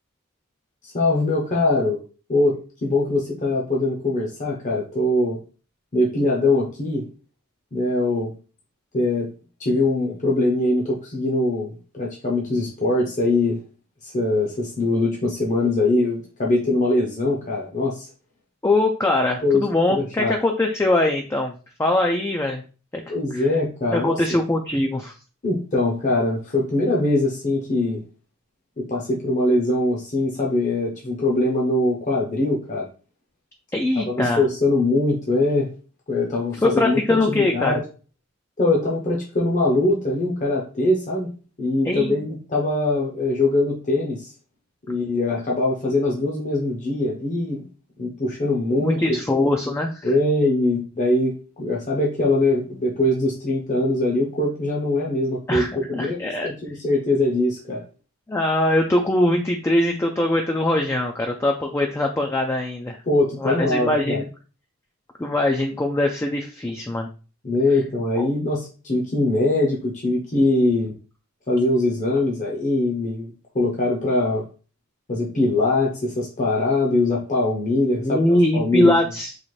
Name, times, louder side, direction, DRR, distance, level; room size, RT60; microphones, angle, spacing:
voice 1, 0.9-2.0 2.3-5.4 5.9-7.1 7.7-8.3 8.9-9.3 9.6-13.6 14.0-18.1 19.4-20.3 23.1-24.2 25.4-28.0 28.8-32.9 34.1-35.7 36.1-37.8 38.6-41.3 41.6-44.3 44.9-47.6 48.0-49.0 50.0-57.8 63.1-64.2 67.4-70.9 71.5-74.4 75.1-78.9, left 2 dB, 35° left, -2 dB, 0.7 m, -22 dB
voice 2, 18.6-21.5 21.8-22.6 22.9-23.0 23.3-23.5 23.9-25.1 33.7-34.5 36.6-37.8 41.9-42.3 48.8-50.1 55.5-55.7 56.0-56.5 58.3-63.0 63.4-64.3 65.2-67.1 68.2-68.3 78.0-79.3, left 1 dB, 10° left, 2 dB, 0.3 m, -22 dB
4.0 x 2.5 x 3.1 m, 0.36 s
head